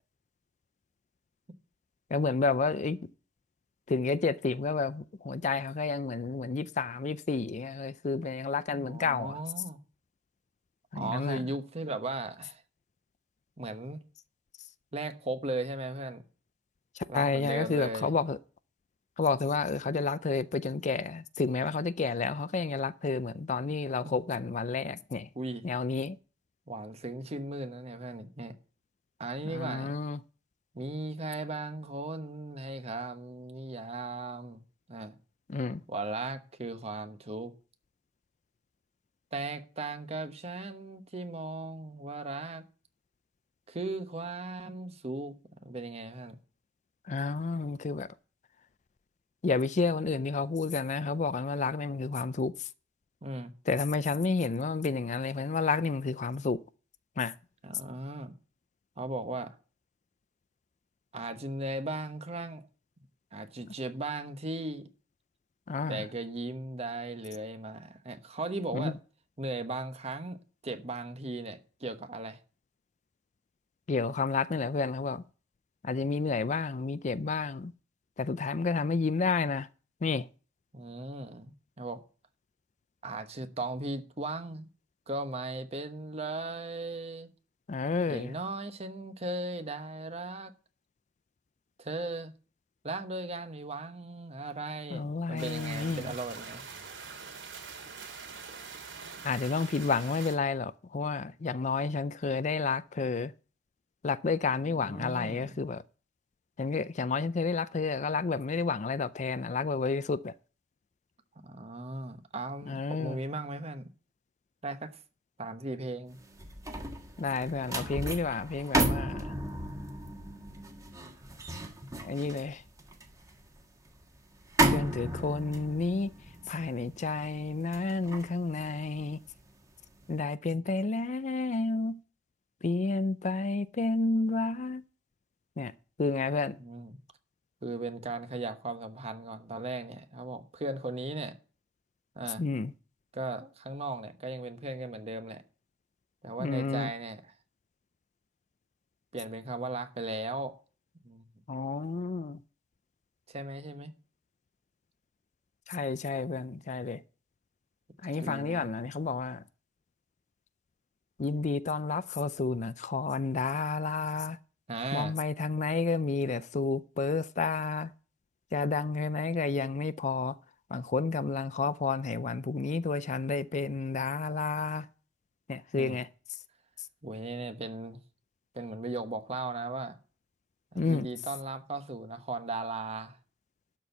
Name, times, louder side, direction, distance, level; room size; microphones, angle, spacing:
voice 1, 2.1-3.0 3.9-9.4 10.9-11.5 17.0-18.4 19.2-25.3 25.6-26.2 29.4-30.2 35.5-35.8 47.0-48.1 49.4-52.7 53.7-56.6 57.2-57.3 65.7-66.0 68.7-68.9 73.9-75.2 75.8-77.7 78.2-79.7 80.0-80.3 87.7-88.3 94.9-96.1 99.2-103.3 104.0-105.8 106.6-110.3 112.7-113.2 117.2-119.3 122.0-122.6 124.6-126.1 126.5-129.2 130.1-132.0 132.6-134.8 135.6-135.7 136.0-136.6 142.4-142.7 146.4-146.9 151.5-152.4 155.7-157.0 158.0-159.4 161.2-164.4 164.9-167.9 168.5-170.4 170.7-174.9 175.5-176.1 180.8-181.1, left 4 dB, 40° left, 0.4 m, -30 dB
voice 2, 8.7-9.8 10.9-12.6 13.6-14.0 14.9-16.2 17.1-18.1 24.0-24.2 25.3-25.6 26.7-28.5 29.2-30.0 30.7-34.6 34.9-35.1 35.9-37.5 39.3-42.7 43.7-45.4 45.6-46.4 53.2-53.5 57.6-58.4 59.0-59.5 61.1-62.7 63.3-64.9 65.9-69.0 69.4-72.4 80.7-82.0 83.0-84.7 85.1-87.3 88.1-90.5 91.8-92.3 92.8-96.6 104.7-105.6 111.4-113.9 114.6-114.9 115.4-116.2 136.6-137.0 137.6-141.4 142.1-142.4 143.1-145.4 146.2-147.3 149.1-150.5 151.0-151.2 153.3-153.9 158.2-158.6 164.7-165.1 175.8-176.0 177.0-178.0 178.5-180.0 180.7-183.2, right 2 dB, 35° right, 1.1 m, -37 dB
sound 1, 95.4-100.4, right 5 dB, 80° right, 2.6 m, -44 dB
sound 2, 116.2-129.5 129.9-130.2, right 1 dB, 20° right, 1.5 m, -34 dB
12.0 x 4.5 x 8.0 m
head